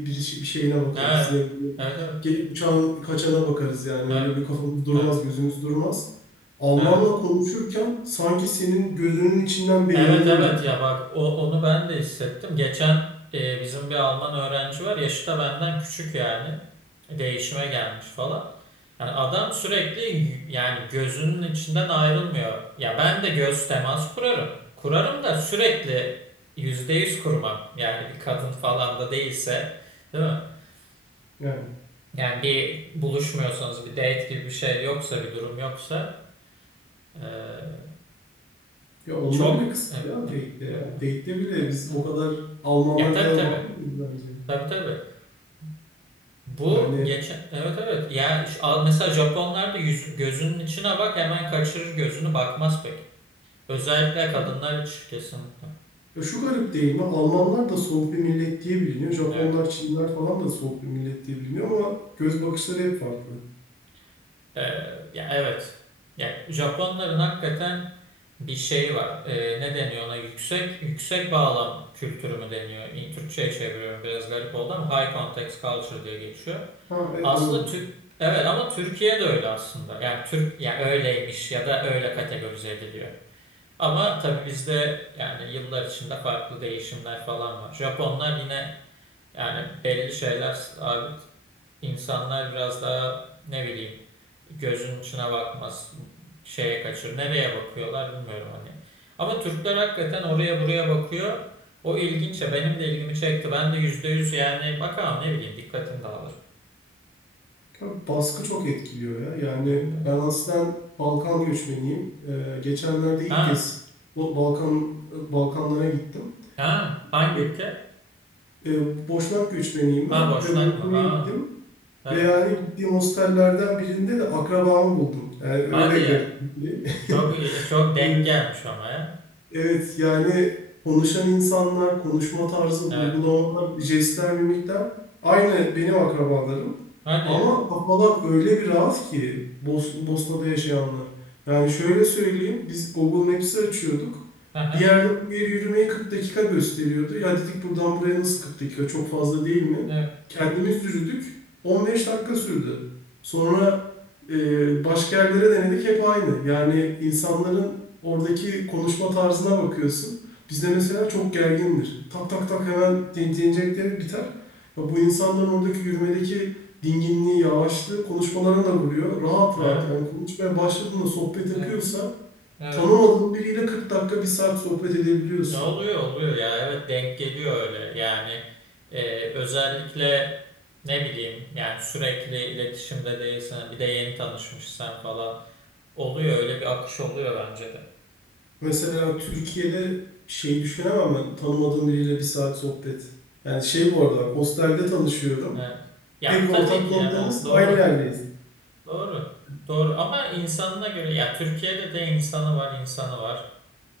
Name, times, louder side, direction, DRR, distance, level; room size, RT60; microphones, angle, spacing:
voice 1, 0.0-1.7 2.2-6.0 6.6-10.5 31.4-31.7 39.1-39.7 40.0-44.5 46.7-47.1 56.1-63.4 76.9-77.6 107.8-110.7 111.0-113.7 114.2-116.3 117.3-117.4 118.6-121.4 122.1-126.2 126.6-127.6 128.0-128.3 129.5-130.6 130.8-134.9 135.2-136.7 137.2-141.1 141.5-144.2 144.7-149.9 150.3-151.3 151.6-152.9 153.2-153.8 154.3-160.2 160.5-164.3 164.8-166.5 166.8-172.1 172.7-175.7 188.6-190.0 190.3-193.1 193.4-195.6 196.3-198.2 199.5-199.6, left 1 dB, 55° left, -2 dB, 0.8 m, -23 dB
voice 2, 0.9-1.3 1.8-2.2 4.1-4.3 4.9-5.1 6.8-7.0 9.9-16.6 17.1-18.4 19.0-26.1 26.6-30.4 32.1-36.1 37.1-37.9 39.2-39.6 39.9-40.4 40.7-41.0 41.6-42.0 43.0-43.6 44.5-45.0 45.6-45.7 46.5-52.9 53.7-55.7 59.3-59.5 64.5-65.7 66.2-67.9 68.4-76.6 77.2-77.8 78.2-83.1 83.8-88.7 89.3-91.1 91.8-93.1 93.4-93.9 94.5-96.1 96.5-98.8 99.2-101.4 101.8-106.3 109.6-110.1 113.3-113.6 116.6-117.8 120.1-121.3 122.0-122.3 125.7-126.2 127.1-129.1 132.9-133.1 137.1-137.5 144.5-144.8 149.9-150.1 169.6-169.8 171.5-171.7 172.6-172.9 175.5-178.4 178.9-180.3 180.8-185.3 186.0-187.7 195.5-195.8 196.2-197.8 198.9-199.2 199.7-203.4, right 1 dB, 30° right, 1 dB, 0.4 m, -26 dB
3.3 x 2.5 x 2.7 m, 0.67 s
head